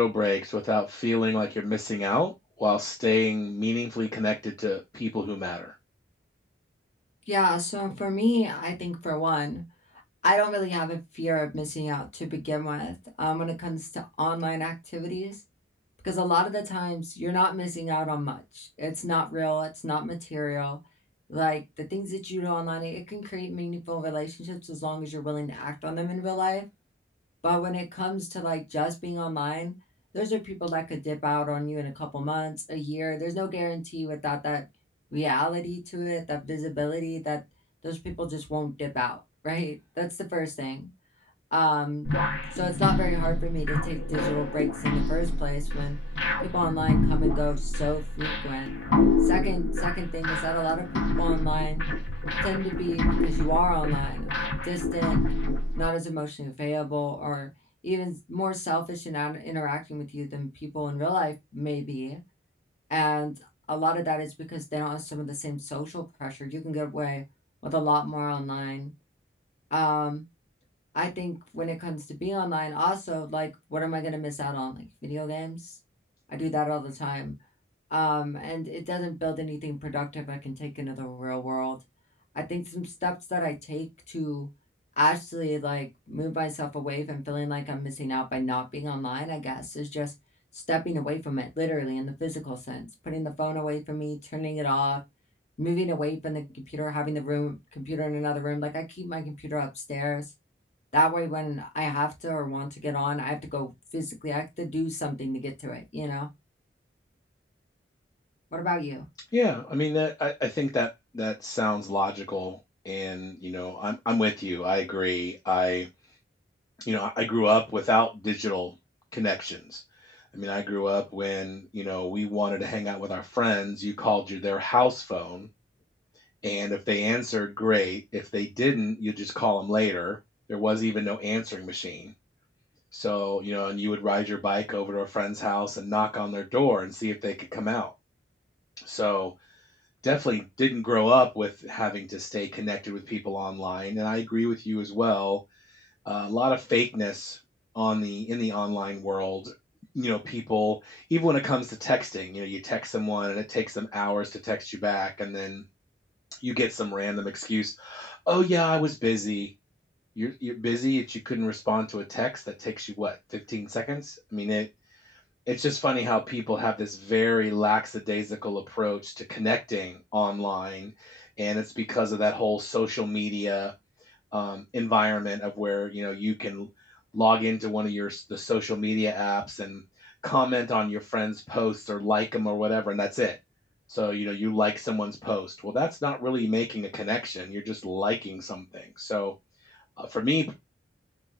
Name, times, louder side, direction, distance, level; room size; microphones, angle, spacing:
voice 1, 0.0-2.3 2.6-5.7 109.3-112.6 112.8-115.9 116.9-118.7 119.1-125.5 126.4-130.2 130.5-132.1 132.9-137.9 138.8-139.3 140.0-145.4 145.7-147.4 147.7-149.5 149.9-155.6 156.4-159.5 160.2-164.7 165.1-165.2 165.5-173.7 174.0-176.7 177.1-183.4 183.9-189.3 189.6-190.5, left 2 dB, 20° left, 0.3 m, -28 dB
voice 2, 7.3-9.6 10.2-15.3 16.0-20.8 21.3-26.6 27.4-29.7 30.1-34.6 35.1-37.4 37.8-40.9 41.5-42.1 42.6-46.0 46.4-48.7 49.3-51.8 52.4-54.3 54.6-55.2 55.7-57.5 57.8-62.2 62.9-63.3 63.7-67.2 67.6-68.9 69.7-70.2 70.9-75.7 76.3-77.3 77.9-81.8 82.3-84.5 85.0-90.1 90.7-95.0 95.6-100.2 100.9-106.3 108.5-109.0, left 1 dB, 40° left, 0.8 m, -30 dB
sound 1, 42.0-55.8, left 2 dB, 90° left, 0.7 m, -26 dB
4.0 x 2.3 x 2.3 m
head